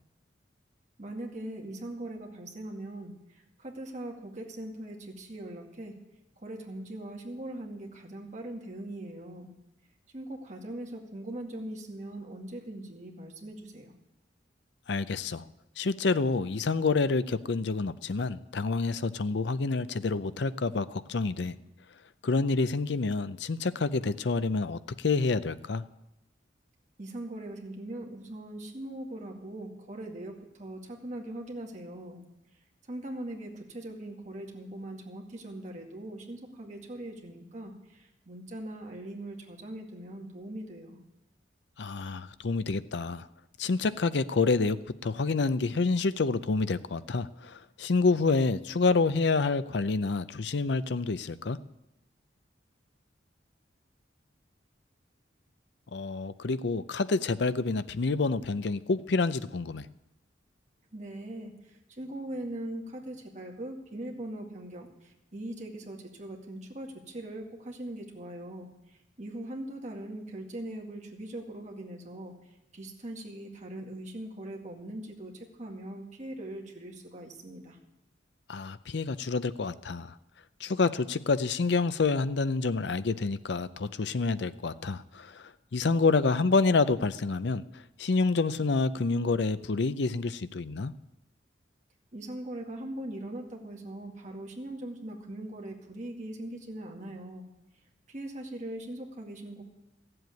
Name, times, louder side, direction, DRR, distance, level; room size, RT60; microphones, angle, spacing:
voice 1, 1.0-6.0 6.4-9.5 10.1-13.9 27.0-32.2 32.9-41.0 60.9-72.3 72.7-77.8 92.1-97.5 98.1-99.6, right 1 dB, 40° right, 0 dB, 2.2 m, -41 dB
voice 2, 14.9-15.4 15.8-21.6 22.2-25.8 41.8-43.3 43.6-51.6 55.9-59.9 78.5-80.1 80.6-90.9, left 4 dB, 65° left, 14 dB, 0.5 m, -28 dB
14.5 x 7.9 x 9.2 m, 0.91 s
head